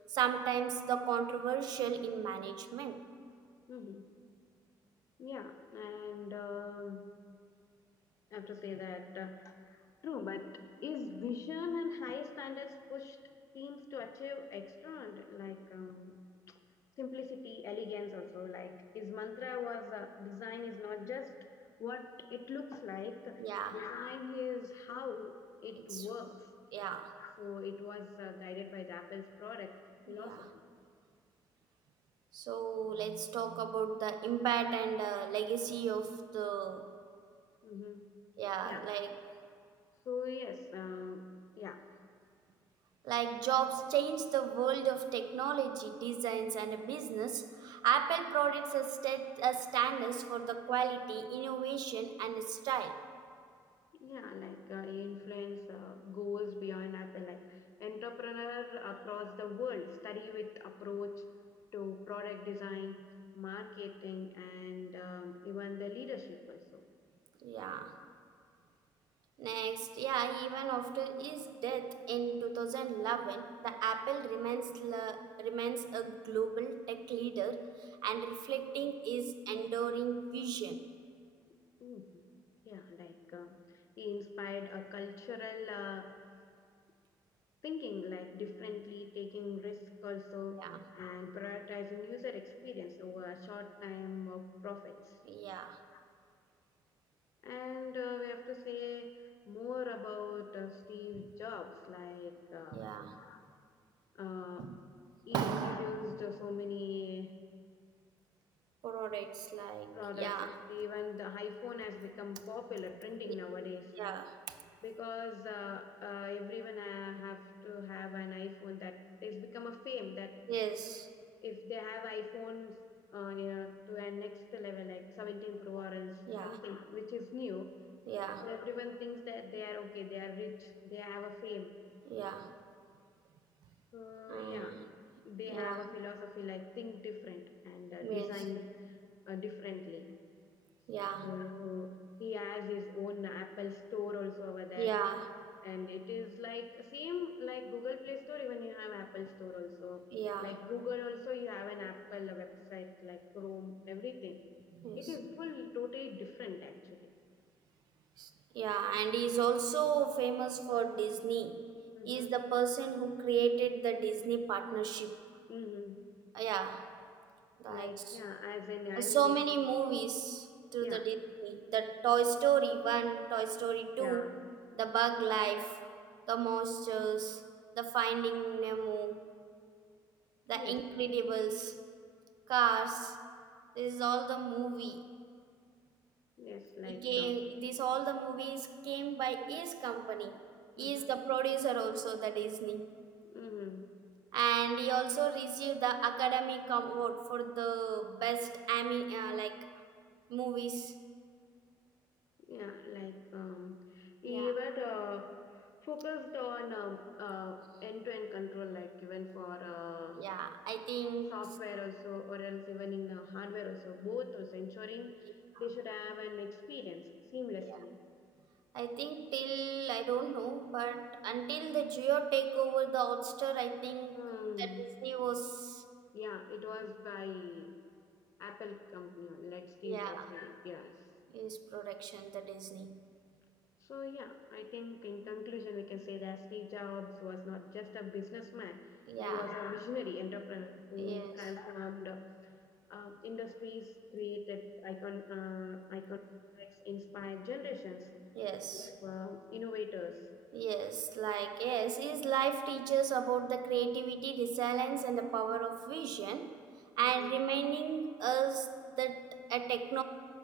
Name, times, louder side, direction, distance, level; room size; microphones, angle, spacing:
voice 1, 0.1-3.1 23.4-23.8 25.9-26.1 26.7-27.2 30.1-30.5 32.3-36.9 38.4-39.4 43.0-53.0 67.4-68.0 69.4-80.8 90.6-90.8 95.2-95.8 102.7-103.2 104.6-104.7 105.3-105.9 108.8-110.5 113.2-113.3 114.0-114.6 120.5-121.1 126.3-126.6 128.1-128.5 132.1-132.6 134.3-134.8 135.5-135.8 138.0-138.4 140.9-141.3 144.8-145.4 150.1-150.6 154.8-155.0 158.2-158.3 158.5-161.7 162.0-165.2 166.3-166.9 167.6-168.2 169.0-171.2 171.4-174.2 174.7-175.9 176.3-177.4 177.7-179.3 180.5-181.8 182.5-183.3 183.8-185.1 186.9-190.5 190.8-192.9 194.3-199.7 200.3-201.0 204.2-204.5 210.2-211.4 215.2-215.3 217.6-217.8 218.7-225.8 229.8-230.3 231.3-233.0 239.1-239.5 241.0-241.3 248.4-248.9 250.5-256.6 257.0-260.0, right 9 dB, 65° right, 0.4 m, -34 dB
voice 2, 3.7-4.1 5.2-7.0 8.3-10.5 10.8-13.2 13.5-16.1 16.5-16.6 17.0-21.3 21.8-23.4 23.7-25.4 25.6-26.5 27.2-29.7 30.1-30.6 37.6-38.1 38.6-38.8 40.1-41.2 41.6-41.8 53.9-61.2 61.7-63.0 63.3-66.8 68.0-68.1 81.8-82.2 82.6-86.1 87.6-90.6 90.9-95.2 95.9-96.1 97.4-102.8 103.1-103.5 104.1-104.7 105.3-107.3 109.9-113.9 114.8-120.4 121.4-122.8 123.1-127.7 128.4-131.7 133.9-134.9 135.2-139.0 139.3-140.1 141.2-141.9 142.2-145.0 145.6-150.0 150.4-154.4 154.9-157.1 161.9-162.3 165.5-166.0 167.6-169.3 170.8-171.0 174.0-174.4 180.5-180.8 186.4-187.3 190.8-191.1 193.3-193.8 202.4-210.2 211.0-217.9 224.1-224.9 226.1-227.7 228.4-230.9 233.8-238.8 239.2-242.2 242.9-246.2 246.5-248.1 248.7-250.3 257.0-257.4, left 6 dB, 45° left, 0.5 m, -43 dB
11.0 x 4.4 x 7.1 m
cardioid pair, 175°, 8 cm